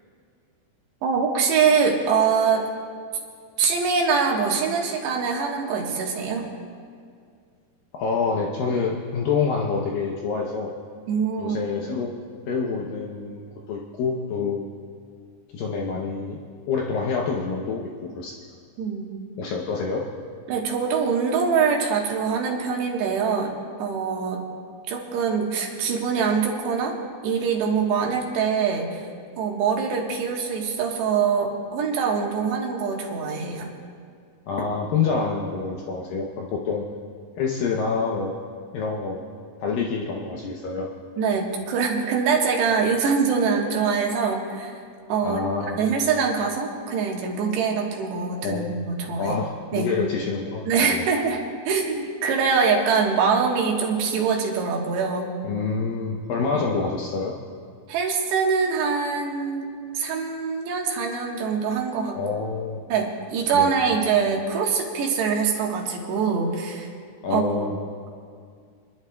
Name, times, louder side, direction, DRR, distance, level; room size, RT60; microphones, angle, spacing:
voice 1, 1.0-2.6 3.6-6.5 11.1-11.7 18.8-19.2 20.5-23.5 23.8-24.4 24.9-27.0 27.2-29.0 29.4-33.7 41.2-44.7 45.1-45.4 45.8-49.4 49.7-49.9 50.7-55.3 56.5-56.7 57.9-59.7 59.9-62.2 62.9-66.9 67.3-67.7, right 5 dB, 80° right, 0 dB, 3.5 m, -24 dB
voice 2, 7.9-10.7 11.4-12.1 12.5-14.6 15.5-16.4 16.7-18.4 19.4-20.1 34.5-36.9 37.4-38.4 38.7-39.2 39.6-40.9 45.2-45.8 48.4-48.7 49.2-51.0 55.4-57.3 62.1-62.8 63.5-63.9 67.2-67.8, left 5 dB, 75° left, -1 dB, 2.1 m, -27 dB
30.0 x 11.0 x 2.3 m, 2.2 s
omnidirectional pair, 4.9 m